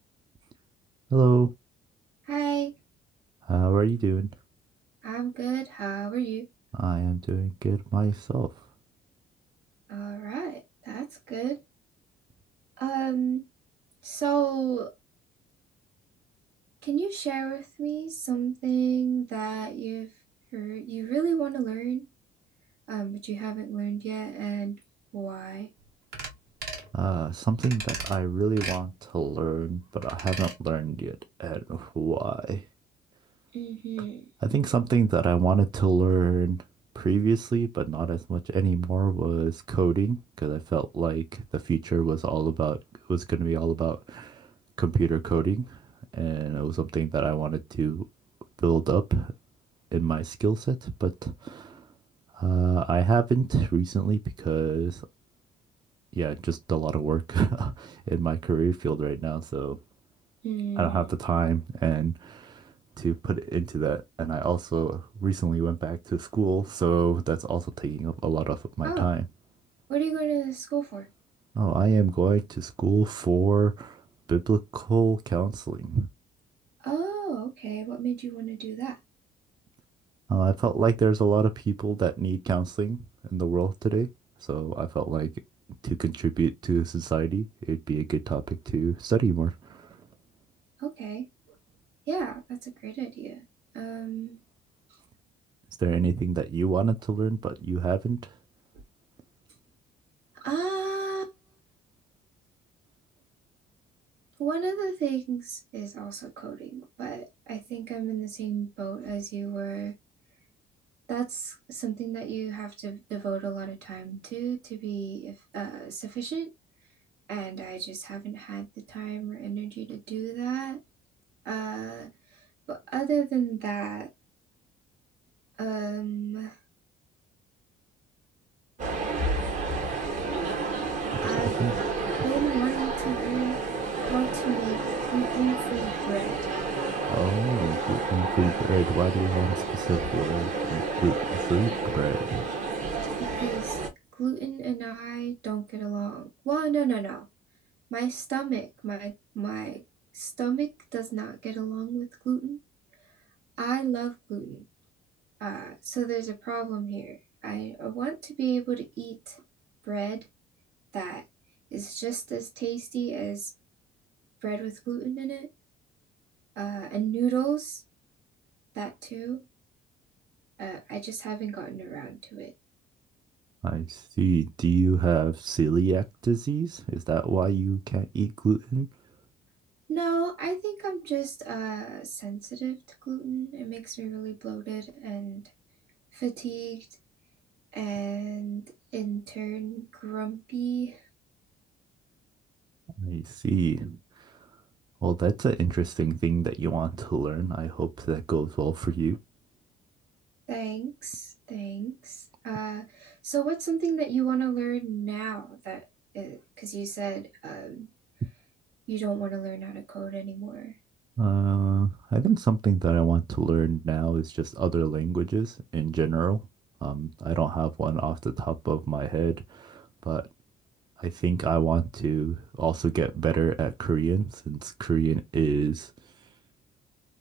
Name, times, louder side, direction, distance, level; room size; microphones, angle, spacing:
voice 1, 1.1-1.5 3.4-4.3 6.8-8.5 26.9-32.6 34.4-36.6 37.0-42.8 43.1-44.5 44.8-45.8 46.1-48.0 48.6-49.3 49.9-51.9 52.3-55.1 56.2-59.8 60.8-69.2 71.5-74.0 74.3-76.1 80.3-83.0 83.3-84.1 84.4-85.3 85.8-89.9 95.8-98.3 131.2-131.3 131.6-131.7 137.1-142.4 173.6-178.9 193.0-194.3 195.0-199.2 211.2-216.4 216.8-220.2 221.0-225.9, right 6 dB, 25° right, 0.4 m, -26 dB
voice 2, 2.2-2.7 5.0-6.5 9.9-11.6 12.8-13.4 14.0-14.9 16.8-20.1 20.5-22.0 22.9-24.8 25.1-25.7 33.5-34.3 60.4-61.2 68.8-69.1 69.9-71.1 76.8-79.0 90.8-91.3 92.1-93.4 93.7-94.4 100.3-101.3 104.4-109.9 111.1-116.5 117.3-120.8 121.4-124.1 125.6-126.6 131.2-131.6 132.2-133.6 134.0-134.8 135.1-136.4 143.2-143.8 144.1-147.2 147.9-149.8 150.1-152.6 153.6-154.6 155.4-157.2 157.4-159.4 159.8-160.3 160.9-161.2 161.7-163.5 164.4-165.5 166.6-167.8 168.7-169.4 170.6-172.5 179.9-182.8 183.1-185.4 186.1-186.9 187.7-188.6 188.9-191.0 200.5-205.8 206.1-207.9 208.9-210.8, right 8 dB, 85° right, 1.4 m, -32 dB
sound 1, 26.1-26.3 26.6-26.9 27.6-28.2 28.6-28.8 30.0-30.6 30.9-31.0, right 3 dB, 65° right, 1.5 m, -36 dB
sound 2, 128.8-143.9, right 3 dB, 45° right, 0.9 m, -30 dB
3.3 x 2.4 x 2.5 m
cardioid pair, 110°, 17 cm